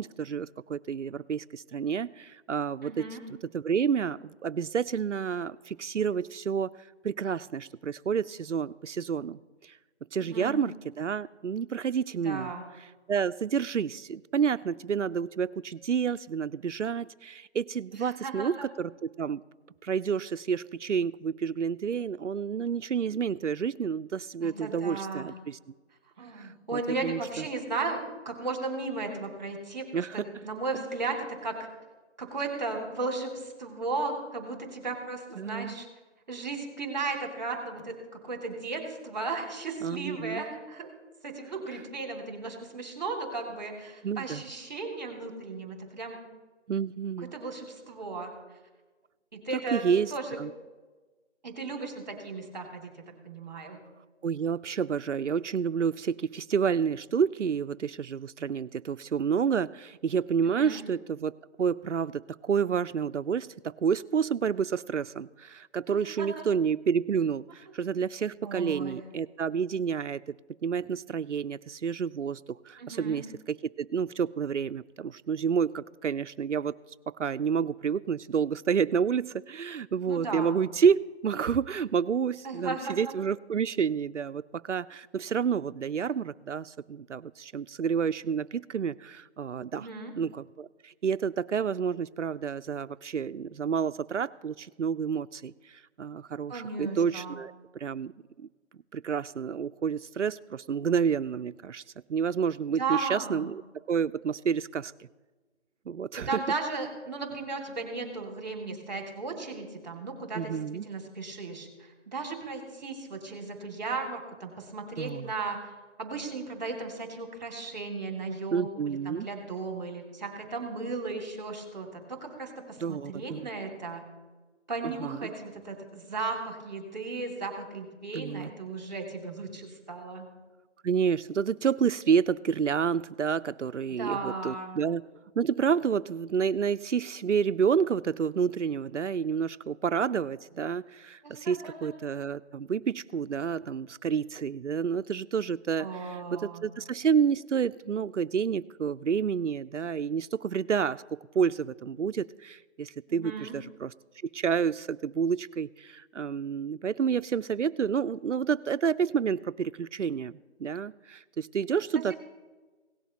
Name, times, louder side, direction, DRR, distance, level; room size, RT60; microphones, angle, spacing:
voice 1, 0.0-3.1 3.5-9.8 10.1-12.5 13.1-19.4 19.8-25.6 26.3-27.4 29.9-30.2 35.4-35.8 39.8-40.4 44.0-44.4 46.7-47.3 49.7-50.5 54.2-61.3 61.6-70.2 70.6-76.8 77.1-89.9 90.2-98.1 98.4-98.5 98.9-101.8 102.1-103.6 103.9-105.1 105.9-106.4 110.3-110.8 115.0-115.3 118.5-119.3 122.8-123.4 124.8-125.3 128.1-128.5 130.8-135.0 135.4-153.9 154.3-160.3 160.6-162.2, right 7 dB, 85° right, 11 dB, 0.6 m, -29 dB
voice 2, 2.8-3.2 10.2-10.6 12.2-12.6 17.9-18.7 24.4-25.3 26.2-31.7 32.2-35.9 36.3-37.9 38.2-40.9 41.2-46.2 47.2-48.3 49.3-49.8 50.1-50.4 51.4-52.9 53.2-53.8 60.4-60.8 65.9-66.5 67.7-67.8 68.4-69.0 72.8-73.2 80.1-80.6 82.4-83.0 89.8-90.2 96.5-97.4 102.8-103.5 106.3-115.7 116.0-124.0 124.7-130.3 134.0-134.8 141.2-141.9 145.8-146.6 153.1-153.6 162.1-162.2, right 3 dB, 15° right, 2 dB, 2.5 m, -35 dB
18.0 x 7.2 x 2.9 m, 1.3 s
figure-of-eight pair, 175°, 35 cm